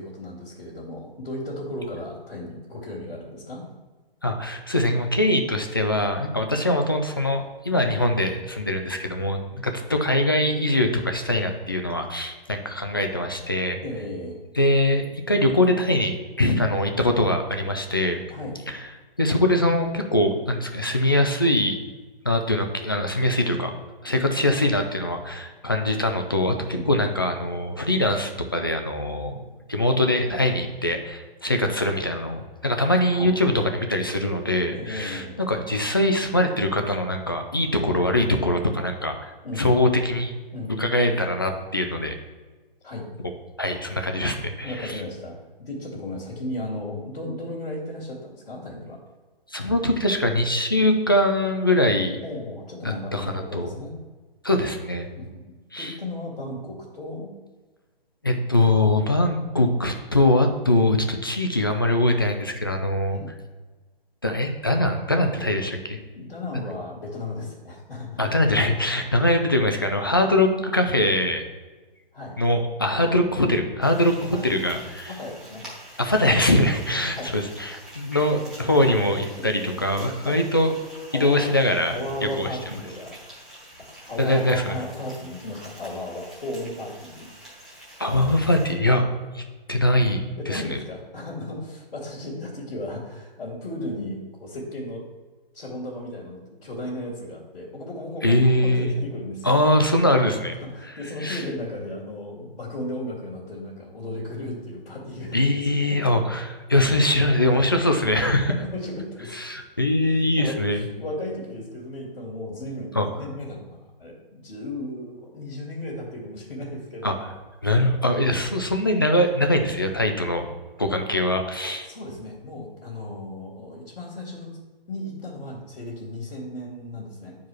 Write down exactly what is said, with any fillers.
ということなんですけれども、どういったところからタイにご興味があるんですか？あ、そうですね。まあ経緯としては、なんか私はもともとその、今は日本で住んでるんですけども、なんかずっと海外移住とかしたいなっていうのは、なんか考えてまして、えで、一回旅行でタイにあの行ったことがありまして、ー、はい。で、そこでその結構、なんですかね、住みやすいなっていうのは、あの住みやすいというか、生活しやすいなっていうのは感じたのと、あと結構なんかあの、フリーランスとかであの、リモートでタイに行って生活するみたいなのを、なんかたまに YouTube とかで見たりするので、なんか実際住まれてる方のなんかいいところ悪いところとかなんかうん、総合的にうん。伺えたらなっていうので、はい。お、はい、そんな感じですね。わかりました。で、ちょっとごめんなさい。先に、あの、ど、どのぐらい行ってらっしゃったんですか、タイには？その時確かにしゅうかんぐらいおお、ちょっとだったか長めの旅なと。行ですね。そうですね。うんうん。で、行ったのはバンコクと、えっと、バンコクと、あと、ちょっと地域があんまり覚えてないんですけど、あの、うん。だ、え、ダナンダナンってタイでしたっけ？ダナンはベトナムですね。あ、ダナンじゃない。名前が出てこないですけど、あの、ハードロックカフェはい。の、あ、ハードロックホテル、ハードロックホテルが、パタヤですね。あ、パタヤですね。はい。そうです。の方にも行ったりとか、割と移動しながらアワー旅行してまワパーティーが、アす。な、な、なんですかね。ワーワー、パーティー来ました。アワーワー、ホームパーティー。アワーパーティー、いや、行ってないですね。でないですか。あの、私行った時は、あの、プールに、こう、石鹸のシャボン玉みたいな巨大なやつがあって、ボコボコボコボコボコって出てくるんですよ。ああ、そんなんあるんですね。で、そのプールの中で、あの、爆音で音楽が鳴ってる中、踊り狂うっていうパーティーがあるんですよ。ええあ、いや、それ知らない。面白そうですね。面白かったです。ええいいであの、すね。若い時ですけどね、行ったのもう随分何年あ、目なのかな。あれ、じゅう、にじゅうねんぐらい経ってるかもしれないですけど、あ、なるあ、いや、そ、そんなに長い、長いんですよ、タイとのご関係は。そうですね、もう、あのー一番最初に行ったのは西暦にせんねんなんですね。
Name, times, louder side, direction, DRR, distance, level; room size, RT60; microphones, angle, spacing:
voice 1, 0.0-3.6 13.8-14.4 18.3-18.5 26.7-27.2 33.1-33.5 34.7-35.4 39.4-39.7 40.5-40.8 42.8-43.1 44.6-49.0 52.2-54.0 55.1-57.3 63.1-63.3 66.1-68.3 72.1-72.4 73.0-73.1 74.3-74.5 75.1-75.6 77.1-77.3 77.6-77.8 79.4-79.5 79.7-79.8 80.2-80.4 81.1-81.5 81.9-83.4 84.1-87.3 90.4-95.0 95.5-99.5 100.6-106.3 108.5-109.4 110.0-117.1 121.9-124.5 124.9-127.4, left 1 dB, 70° left, -6 dB, 2.3 m, -35 dB
voice 2, 4.2-13.8 14.6-18.2 18.7-18.8 19.2-21.8 22.2-23.7 24.0-29.4 29.7-40.3 40.8-42.2 43.6-45.0 49.5-52.2 52.8-53.7 54.4-55.1 55.7-56.0 58.2-63.2 64.2-66.0 68.2-71.4 72.4-75.1 76.0-80.7 81.1-81.9 82.4-82.5 84.2-84.8 88.0-89.1 89.3-89.4 89.7-90.8 98.2-98.9 99.4-100.6 101.2-101.4 105.3-108.5 109.3-110.8 113.0-113.1 117.0-117.1 117.6-120.4 120.8-121.9, left 1 dB, 25° left, 4 dB, 0.3 m, -22 dB
Frying (food), 73.8-88.7, right 1 dB, 5° right, 1.2 m, -46 dB
9.6 x 4.7 x 4.5 m, 1.3 s
hypercardioid pair, 165°, 29 cm